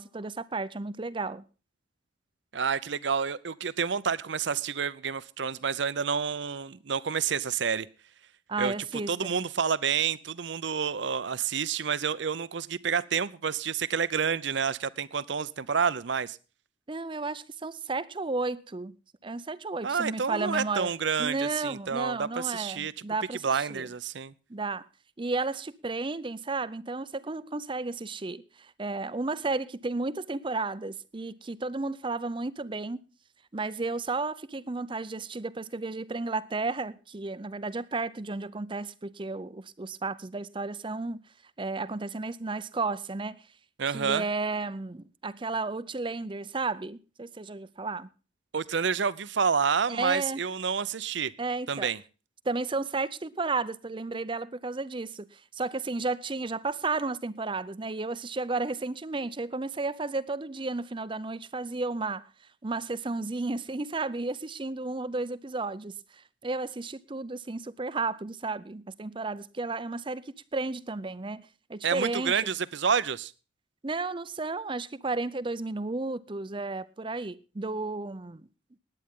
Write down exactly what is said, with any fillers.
toda essa parte, é muito legal. Ah, que legal. Eu, eu, eu tenho vontade de começar a assistir Game of Thrones, mas eu ainda não, não comecei essa série. Ah, eu, tipo, todo mundo fala bem, todo mundo uh, assiste, mas eu, eu não consegui pegar tempo pra assistir. Eu sei que ela é grande, né? Acho que ela tem quanto? onze temporadas, mais? Não, eu acho que são sete ou oito. É sete ou oito, se Ah, não me então falha a não é memória. tão grande assim, Não, então não, dá pra não é. assistir, tipo Dá pra Peaky Blinders, assistir. assim. Dá. E elas te prendem, sabe? Então você con- consegue assistir. É, uma série que tem muitas temporadas e que todo mundo falava muito bem, mas eu só fiquei com vontade de assistir depois que eu viajei para Inglaterra, que na verdade é perto de onde acontece, porque o- os, os fatos da história são é, acontecem na, Es- na Escócia, né? Que Aham. é hum, aquela Outlander, sabe? Não sei se você já ouviu falar. O Thunder já ouvi falar, mas É, eu não assisti É, então. também. Também são sete temporadas, tô- lembrei dela por causa disso. Só que assim, já tinha, já passaram as temporadas, né? E eu assisti agora recentemente. Aí eu comecei a fazer todo dia, no final da noite, fazia uma, uma sessãozinha, assim, sabe? Ia assistindo um ou dois episódios. Eu assisti tudo, assim, super rápido, sabe? As temporadas, porque ela é uma série que te prende também, né? É É muito grande diferente. os episódios? Não, não são, acho que quarenta e dois minutos, é por aí. Do.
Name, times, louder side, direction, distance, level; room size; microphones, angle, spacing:
voice 1, 0.0-1.4 8.5-9.3 16.9-18.9 19.2-20.9 21.2-23.9 24.5-24.9 25.2-33.0 33.5-41.2 41.6-43.4 43.9-48.1 49.9-50.4 51.4-51.9 52.4-62.3 62.6-72.4 73.8-78.4, right 3 dB, 25° right, 0.6 m, -33 dB
voice 2, 2.5-7.9 8.6-8.7 9.1-16.4 19.8-22.9 23.4-24.3 43.8-44.2 48.5-51.3 51.7-52.0 71.8-73.3, right 6 dB, 65° right, 0.6 m, -29 dB
19.5 x 9.1 x 3.7 m
head